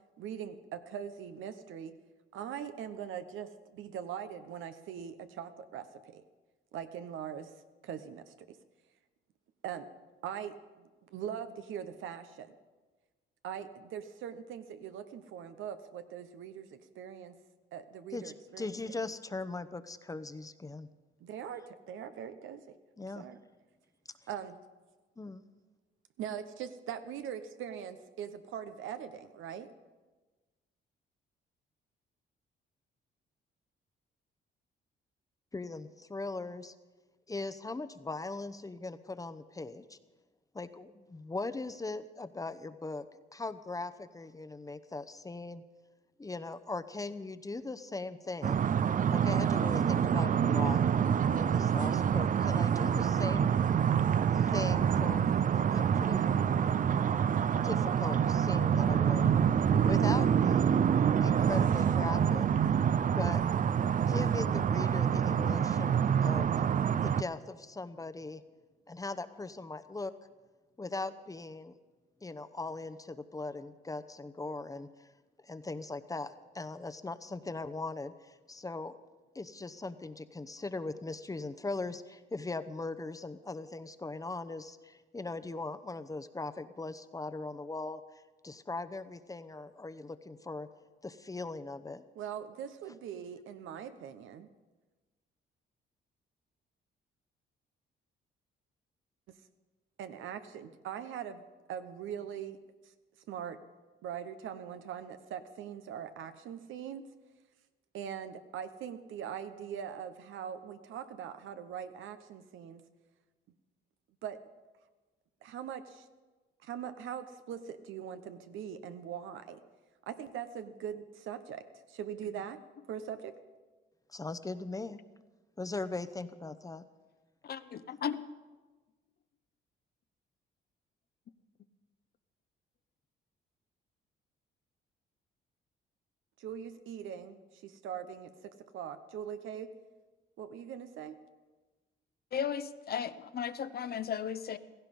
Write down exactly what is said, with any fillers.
reading a cozy mystery, I am going to just be delighted when I see a chocolate recipe, like in Laura's Cozy Mysteries. Um, I love to hear the fashion. I, there's certain things that you're looking for in books, what those readers experience, uh, the reader did, experience. Did you just term my books cozies again? They are, they are very cozy. Yeah. Um, hmm. No, it's just that reader experience is a part of editing, right? Through them thrillers is how much violence are you going to put on the page? Like, what is it about your book? How graphic are you going to make that scene? You know, or can you do the same thing? Like, I had to really think about a lot in this last book. Can I do the same thing for a pretty difficult scene that I wrote without being incredibly graphic, but giving the reader the emotion of the death of somebody and how that person might look without being, you know, all into the blood and guts and gore and, and things like that. Uh, that's not something I wanted. So it's just something to consider with mysteries and thrillers. If you have murders and other things going on is, you know, do you want one of those graphic blood splatter on the wall, describe everything, or, or are you looking for the feeling of it? Well, this would be, in my opinion, an action. I had a, a really smart writer tell me one time that sex scenes are action scenes. And I think the idea of how we talk about how to write action scenes, but how much, how much, how explicit do you want them to be and why? I think that's a good subject. Should we do that for a subject? Sounds good to me. What does everybody think about that? Julia's eating. She's starving at six o'clock. Julie Kay, what were you going to say? I always, I, when I talk romance, I always say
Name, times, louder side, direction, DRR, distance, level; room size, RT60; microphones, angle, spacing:
voice 1, 0.2-1.9 2.3-6.2 6.7-7.5 7.8-8.6 9.6-9.9 10.2-12.5 13.4-17.4 17.7-19.0 21.2-22.6 23.0-23.4 24.3-24.6 26.2-29.1 29.3-29.7 92.1-94.5 99.3-99.4 100.0-101.4 101.7-102.6 103.3-103.6 104.0-107.1 107.9-112.8 114.2-114.4 115.4-116.1 116.6-119.6 120.1-122.6 122.9-123.3 136.4-139.7 140.4-141.2, right 9 dB, 80° right, 10 dB, 1.0 m, -41 dB
voice 2, 18.1-20.9 23.0-23.3 25.2-25.4 35.5-36.7 37.3-40.0 40.5-43.0 43.3-45.6 46.2-48.7 49.1-50.8 51.3-53.5 54.3-55.3 55.5-56.3 57.4-59.4 59.8-60.9 61.2-62.5 63.0-63.4 64.1-66.5 67.0-68.4 68.9-70.1 70.8-71.7 72.2-75.1 75.4-79.0 79.3-88.0 88.4-90.7 91.0-92.0 124.1-125.0 125.6-126.8, left 3 dB, 15° left, 11 dB, 0.8 m, -40 dB
sound 1, 48.4-67.2, right 8 dB, 40° right, 0.5 m, -27 dB
voice 3, 127.4-128.2 142.3-144.6, left 8 dB, 50° left, 13 dB, 0.8 m, -35 dB
16.0 x 15.5 x 5.4 m, 1.2 s
cardioid pair, 90°, 20 cm